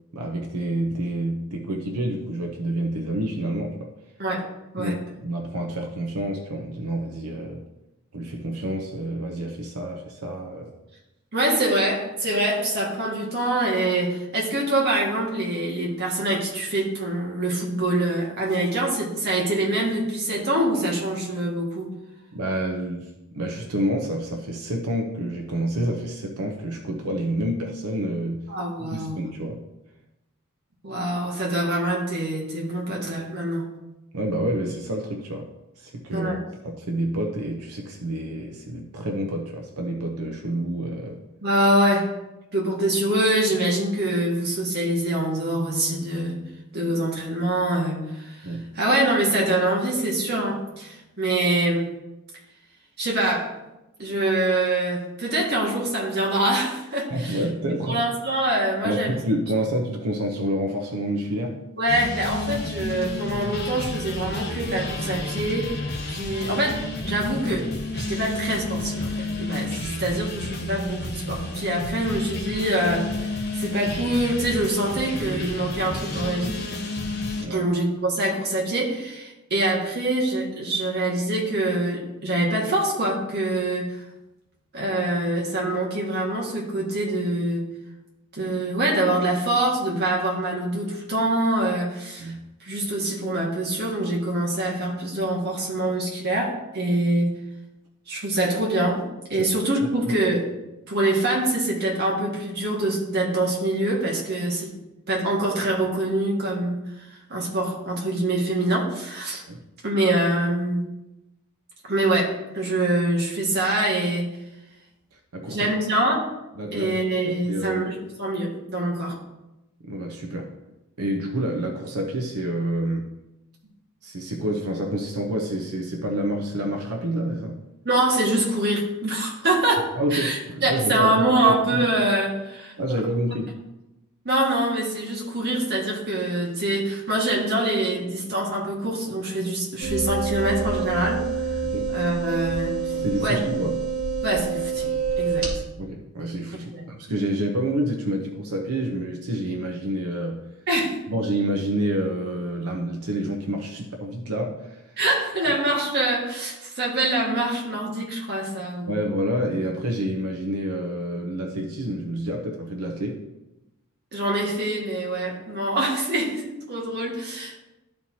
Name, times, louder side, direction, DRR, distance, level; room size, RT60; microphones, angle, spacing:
voice 1, 0.1-3.9 4.8-5.0 5.2-7.6 8.1-10.7 22.3-28.4 28.8-29.6 34.1-35.5 35.8-36.3 36.6-41.2 48.4-48.7 57.1-58.1 58.8-61.7 66.4-66.6 70.1-70.2 77.4-77.7 92.2-92.4 99.4-99.5 109.5-109.6 115.3-115.7 116.6-116.9 117.2-117.8 119.8-120.5 121.0-123.1 124.0-127.6 129.9-131.8 132.8-133.5 141.6-141.9 142.9-143.8 145.8-150.4 151.1-155.0 155.5-155.6 158.9-163.2, right 1 dB, 90° right, 2 dB, 0.8 m, -28 dB
voice 2, 11.3-21.9 28.5-29.2 30.8-33.7 36.1-36.4 41.4-42.1 42.5-46.4 46.7-51.9 53.0-53.5 54.0-57.4 57.9-59.1 61.8-65.7 66.1-76.6 77.5-84.0 84.7-87.6 88.3-92.3 92.6-97.3 98.1-99.0 99.3-100.4 100.9-104.7 105.1-109.4 109.8-110.9 111.9-114.3 115.4-116.3 116.7-119.2 127.8-132.7 134.2-141.6 141.9-142.9 143.2-143.4 144.2-145.5 146.7-146.9 150.7-151.0 155.0-159.0 164.1-167.6, right 1 dB, 45° right, -2 dB, 1.8 m, -25 dB
sound 1, 61.9-77.4, left 2 dB, 45° left, 1.1 m, -31 dB
sound 2, 139.8-145.5, right 6 dB, 60° right, 2.4 m, -27 dB
12.5 x 4.5 x 2.8 m, 0.95 s
head